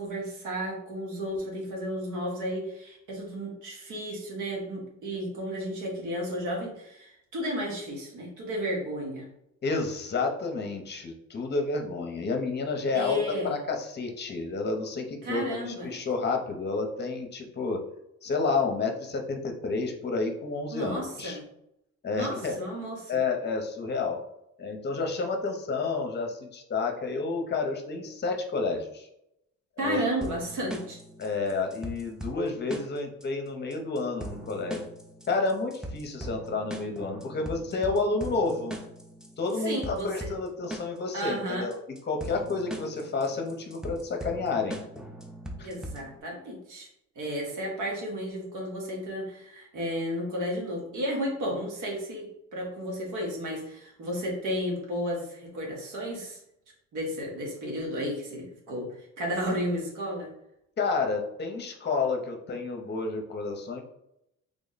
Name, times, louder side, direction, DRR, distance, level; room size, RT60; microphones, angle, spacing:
voice 1, 0.0-9.3 12.9-13.5 15.2-15.9 20.7-21.5 22.1-23.2 29.8-31.0 39.6-40.1 41.1-41.7 45.6-46.9 47.1-56.4 56.9-60.3, equal, 80° right, -2 dB, 1.3 m, -33 dB
voice 2, 9.6-17.8 18.2-21.4 22.0-22.5 23.1-24.2 24.6-29.1 29.8-30.0 31.2-34.8 35.3-38.7 39.4-41.8 42.1-44.8 45.6-45.7 60.8-63.8, left 3 dB, 35° left, 4 dB, 0.7 m, -30 dB
sound 1, 30.2-46.2, right 1 dB, ahead, 0.6 m, -41 dB
3.4 x 2.1 x 3.9 m, 0.80 s
cardioid pair, 90°, 30 cm